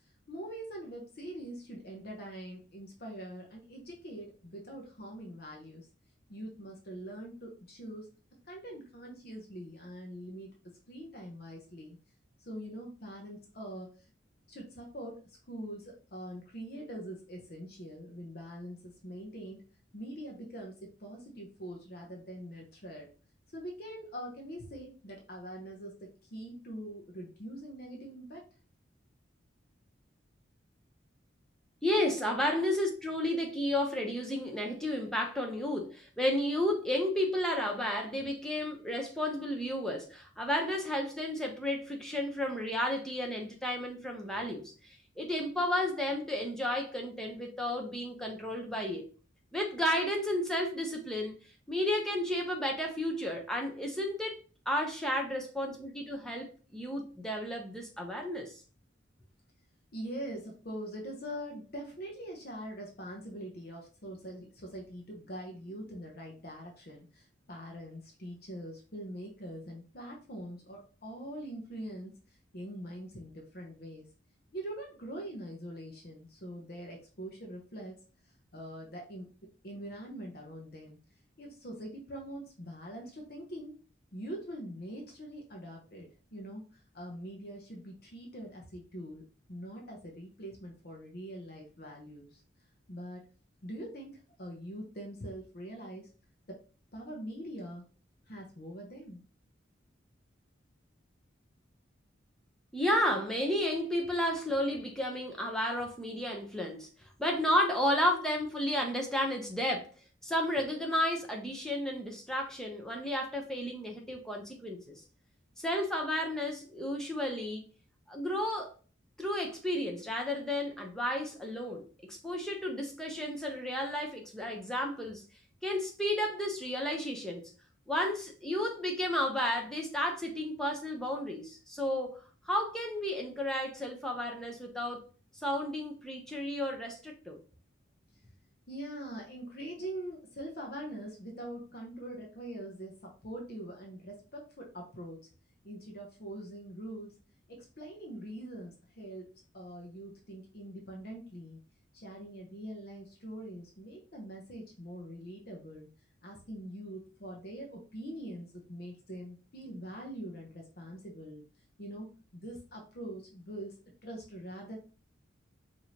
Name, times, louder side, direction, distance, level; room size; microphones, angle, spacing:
voice 1, 0.3-5.9 6.3-8.1 8.5-10.5 10.9-12.0 12.4-14.1 14.5-19.6 19.9-23.1 23.5-28.4 59.9-72.1 72.5-74.1 74.5-78.0 78.5-79.3 79.6-81.0 81.4-83.8 84.1-89.2 89.5-92.4 92.9-93.2 93.6-96.1 96.5-96.6 96.9-97.8 98.3-99.2 138.7-145.3 145.6-147.2 147.5-149.3 149.5-151.6 151.9-155.9 156.2-161.4 161.8-163.7 164.0-164.8, right 1 dB, 50° left, 0.8 m, -43 dB
voice 2, 31.8-49.0 49.5-51.3 51.7-54.4 54.7-58.5 102.7-106.9 107.2-109.9 110.2-115.0 115.6-117.6 118.1-118.7 119.2-125.2 125.6-127.4 127.9-132.1 132.5-135.0 135.3-137.4, left 1 dB, 5° left, 0.7 m, -32 dB
4.7 x 2.8 x 2.8 m
head